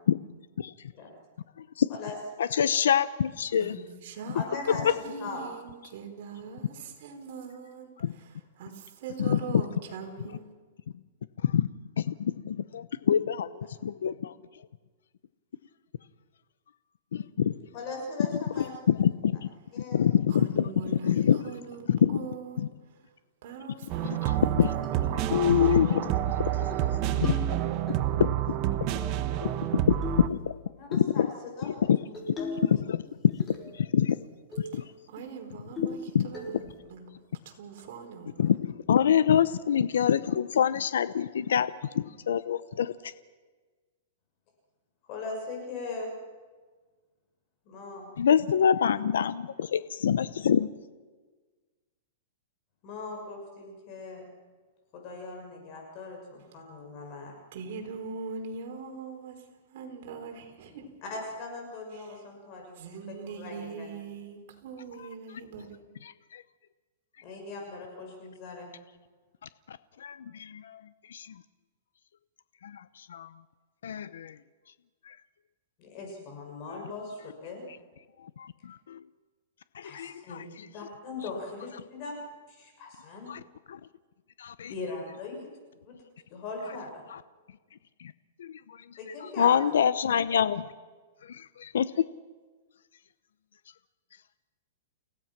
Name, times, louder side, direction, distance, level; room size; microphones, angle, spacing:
voice 1, 2.4-3.8 8.0-8.1 9.2-9.4 11.4-11.7 12.0-14.3 17.1-17.5 18.6-19.5 19.9-20.6 21.0-21.4 21.9-22.2 22.6-22.7 24.3-24.7 25.3-26.1 26.4-26.5 26.8-27.3 28.2-28.6 29.4-29.5 29.9-30.5 30.9-31.3 31.6-32.0 32.9-33.0 33.5-34.2 34.7-34.8 35.8-35.9 36.1-36.3 38.4-42.9 48.2-50.7 66.0-66.4 69.7-70.8 71.1-71.3 72.6-73.3 73.8-74.3 75.1-75.2 76.7-76.9 78.4-79.0 79.7-80.4 83.3-83.4 83.7-83.8 84.4-84.7 87.1-87.2 88.4-88.8 89.4-90.7 91.2-92.0, left 8 dB, 85° left, 0.8 m, -26 dB
voice 2, 3.6-4.4 4.7-10.5 20.3-23.0 23.4-24.1 24.4-25.9 34.7-37.1 37.4-38.5 57.5-60.9 61.9-62.2 62.8-65.8, right 4 dB, 55° right, 4.8 m, -42 dB
voice 3, 4.3-5.4 17.7-18.7 19.7-20.1 30.8-31.2 31.6-32.8 45.1-46.1 47.6-48.1 52.8-54.3 54.9-57.3 61.0-62.7 63.1-64.0 67.2-68.7 75.8-77.6 79.8-80.5 80.7-82.2 82.5-83.3 84.7-85.4 85.8-86.0 86.3-87.0 89.0-89.6, left 3 dB, 35° left, 6.2 m, -40 dB
sound 1, 23.9-30.3, right 12 dB, 35° right, 1.2 m, -28 dB
sound 2, 24.8-24.9 25.5-25.7 26.1-26.2 26.5-26.9 27.2-28.0 29.0-29.6 30.0-30.3 30.9-31.1 32.1-32.7 33.0-33.7 34.1-34.2 34.5-34.7 35.2-35.3 35.8-36.1 36.3-36.8, left 2 dB, 15° left, 3.9 m, -39 dB
29.5 x 17.0 x 6.0 m
hypercardioid pair, 155°, 0 cm